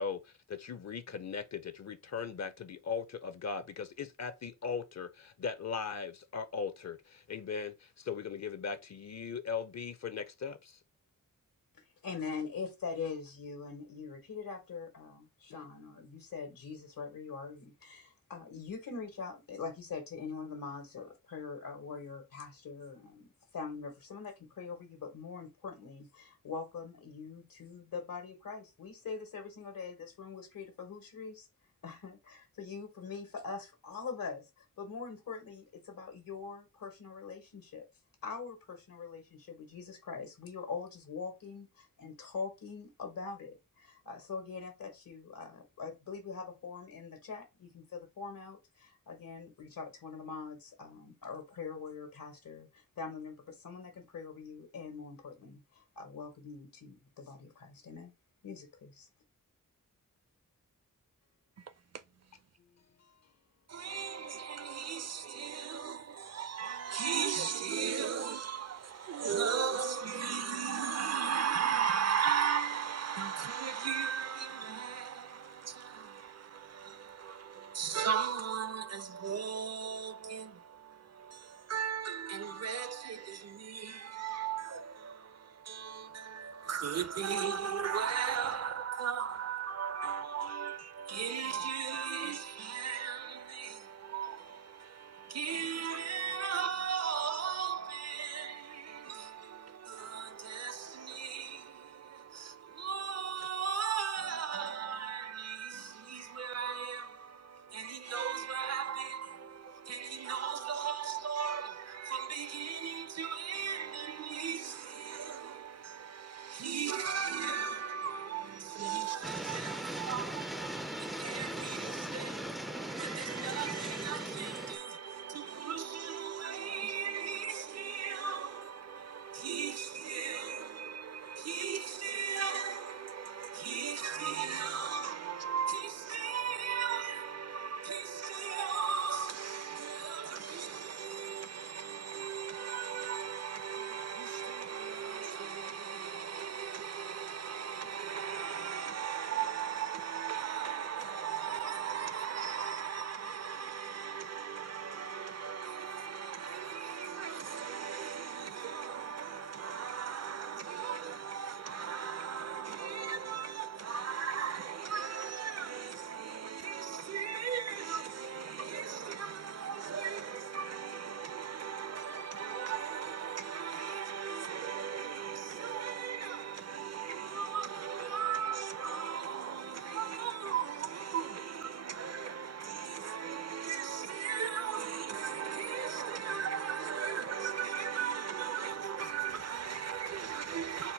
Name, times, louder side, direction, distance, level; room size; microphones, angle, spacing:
voice 1, 0.0-10.8, left 5 dB, 55° left, 0.5 m, -39 dB
voice 2, 12.0-23.3 23.5-31.5 31.8-37.8 38.2-58.1 58.4-59.1, left 5 dB, 85° left, 1.3 m, -43 dB
voice 3, 63.7-190.9, right 7 dB, 50° right, 0.5 m, -37 dB
sound 1, 119.2-124.8, equal, ahead, 0.3 m, -39 dB
4.2 x 2.2 x 4.5 m
wide cardioid pair, 85°, 33 cm